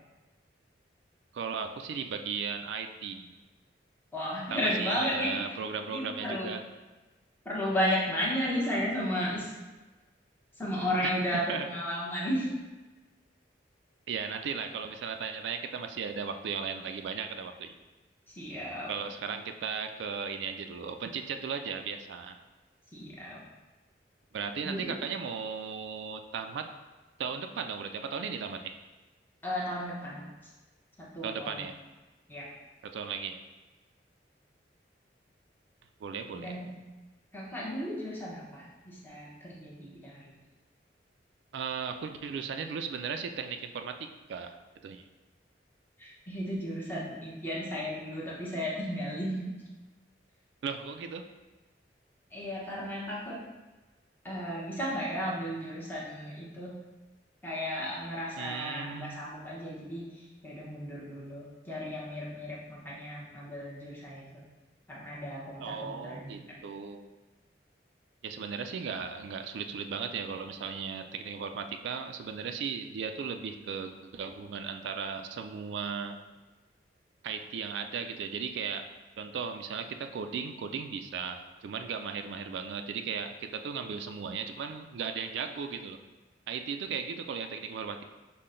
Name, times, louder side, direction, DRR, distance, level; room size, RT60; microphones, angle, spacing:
voice 1, 1.3-3.4 4.5-6.6 11.0-11.1 11.5-11.7 14.1-17.7 18.9-22.4 24.3-26.7 27.2-28.7 31.2-31.8 32.8-33.4 36.0-36.5 41.5-44.5 44.8-45.0 50.6-51.2 58.4-59.2 65.6-67.1 68.2-76.2 77.2-78.9 79.2-86.0 86.5-88.0, right 6 dB, 80° right, 7 dB, 0.3 m, -36 dB
voice 2, 4.1-5.4 5.9-6.5 7.4-9.5 10.6-12.6 18.3-18.9 22.9-23.4 24.6-24.9 29.4-30.3 31.0-31.7 32.3-32.5 36.3-36.7 37.3-40.3 46.0-49.5 52.3-53.4 54.2-56.8 57.4-64.4 64.9-66.6, equal, 10° left, -6 dB, 0.9 m, -34 dB
5.6 x 2.2 x 3.8 m, 1.2 s
head